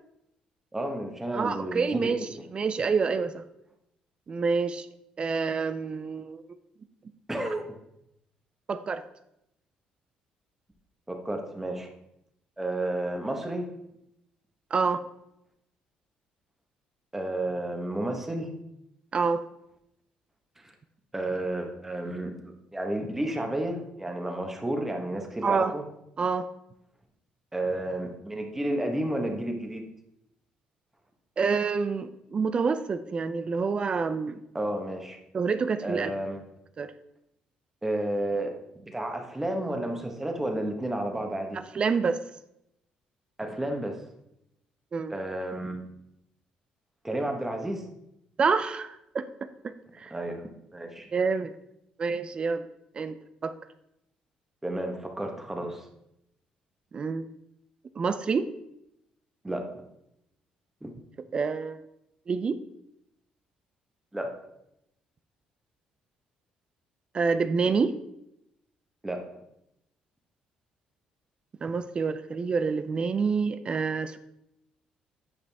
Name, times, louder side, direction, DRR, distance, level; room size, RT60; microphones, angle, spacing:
voice 1, 0.7-2.4 7.3-7.6 11.1-11.9 12.6-13.7 17.1-18.5 20.6-20.7 21.1-25.8 27.5-29.8 34.5-35.2 35.8-36.4 37.8-41.6 43.4-44.0 45.1-45.8 47.0-47.8 50.1-51.1 54.6-55.8 59.4-59.7 60.8-60.9 64.1-64.3 69.0-69.2, right 1 dB, 10° right, 3 dB, 1.3 m, -31 dB
voice 2, 1.3-2.2 2.5-3.4 4.3-4.9 5.2-6.4 8.7-9.0 14.7-15.0 19.1-19.4 25.4-25.7 26.2-26.5 31.4-34.4 35.3-36.1 36.8-36.9 41.7-42.2 44.9-45.1 48.4-50.1 51.1-51.5 52.0-52.6 52.9-53.2 53.4-53.5 56.9-57.3 58.0-58.5 61.3-61.9 62.3-62.6 67.1-67.9 71.6-74.2, right 5 dB, 40° right, 12 dB, 0.5 m, -27 dB
9.6 x 5.2 x 3.6 m, 0.82 s
cardioid pair, 90°, 3 cm